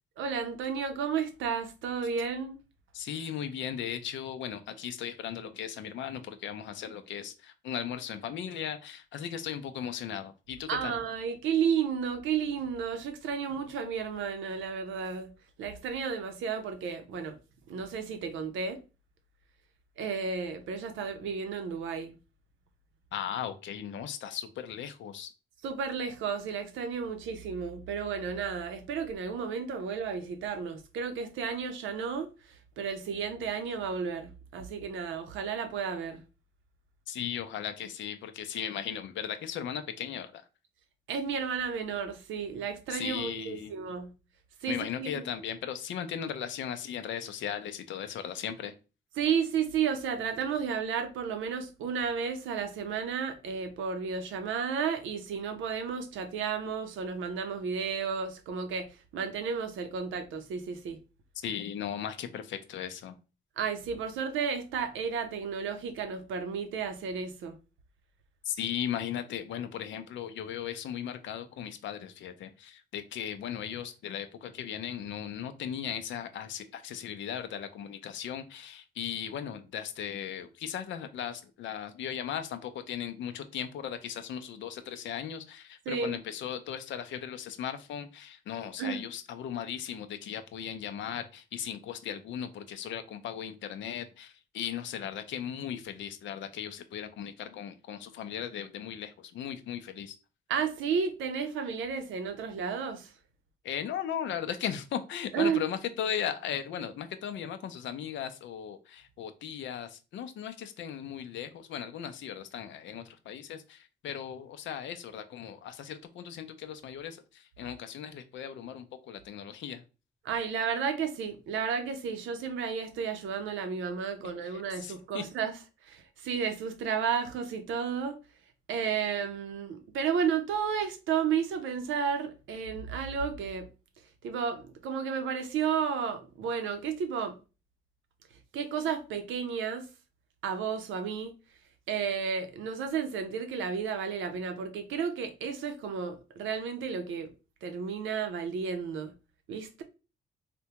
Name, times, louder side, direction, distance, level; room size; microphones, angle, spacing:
voice 1, 0.2-2.6 10.7-15.3 15.6-17.3 17.7-18.8 20.0-22.1 25.6-36.2 41.1-44.1 44.6-45.2 49.2-61.0 63.6-67.6 85.9-86.2 88.8-89.0 100.5-103.1 105.3-105.6 120.2-125.6 125.8-128.2 128.7-133.7 134.2-137.4 138.5-139.9 140.4-141.3 141.9-147.3 147.6-149.1 149.5-149.8, right 6 dB, 75° right, 0.6 m, -32 dB
voice 2, 2.9-11.0 23.1-25.3 37.1-40.4 42.9-43.7 44.7-48.7 61.4-63.2 68.4-100.2 103.6-119.8 124.4-125.2, left 9 dB, 70° left, 0.5 m, -37 dB
3.4 x 2.2 x 2.8 m
cardioid pair, 90°, 20 cm